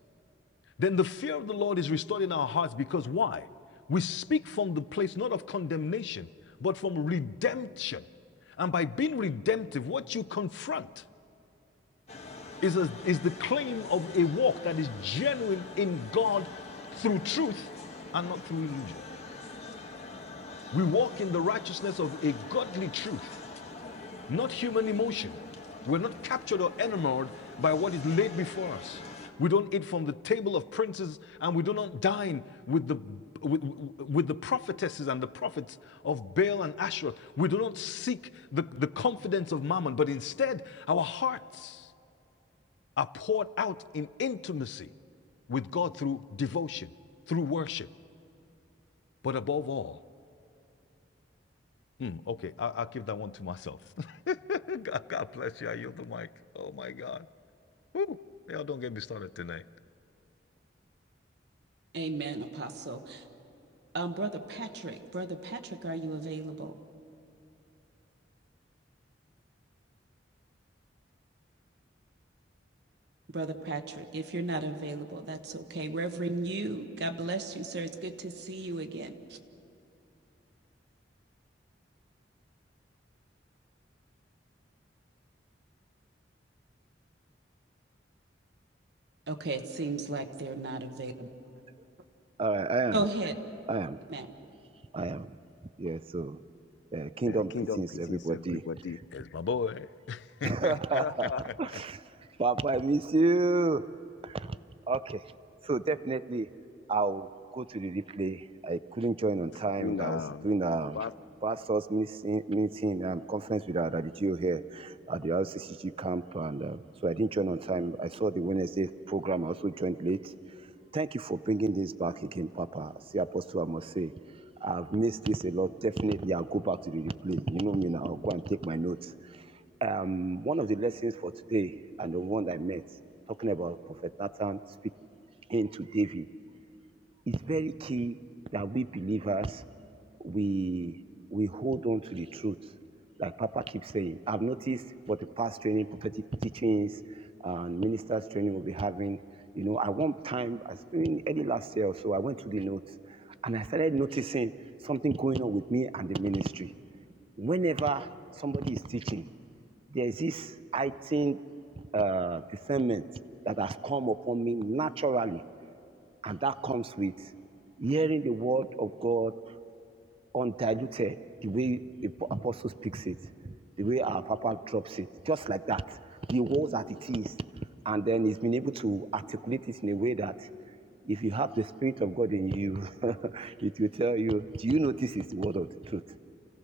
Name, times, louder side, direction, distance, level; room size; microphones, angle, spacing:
voice 1, 0.8-3.5 3.9-6.3 6.6-8.1 8.6-11.0 12.6-16.5 16.9-17.7 18.1-19.0 20.7-23.4 24.3-25.4 25.9-27.3 27.6-29.0 29.4-38.2 38.5-41.9 43.0-44.9 45.5-46.9 47.3-47.9 49.2-50.0 52.0-56.3 56.5-57.3 57.9-58.2 58.5-59.6 97.2-101.8 109.8-110.5 110.9-111.1, left 6 dB, 70° left, 0.4 m, -31 dB
sound 1, 12.1-29.3, left 2 dB, 35° left, 1.3 m, -44 dB
voice 2, 61.9-63.2 63.9-66.8 73.3-79.4 89.3-91.3 92.9-93.3 94.1-94.5, right 2 dB, 65° right, 1.2 m, -35 dB
voice 3, 92.4-93.0 93.7-94.0 94.9-95.3 95.8-96.4 96.9-98.6 100.4-102.0 102.4-103.8 104.2-104.5 104.9-105.2 105.6-106.5 106.9-111.0 111.4-120.3 120.9-124.1 124.6-129.1 129.8-131.7 132.0-132.8 133.4-133.8 134.0-134.6 135.5-136.3 137.3-138.2 138.5-139.6 140.2-141.0 141.3-142.6 143.2-146.1 146.4-147.0 147.4-149.2 149.5-152.8 153.4-154.5 154.8-156.7 157.4-158.1 158.4-159.2 159.9-161.4 161.9-163.0 163.5-165.4 166.2-167.1 167.8-169.3 170.3-171.2 171.4-173.2 173.4-176.0 176.3-177.3 177.8-180.3 181.1-186.0, right 3 dB, 30° right, 0.5 m, -30 dB
27.5 x 17.0 x 6.4 m
head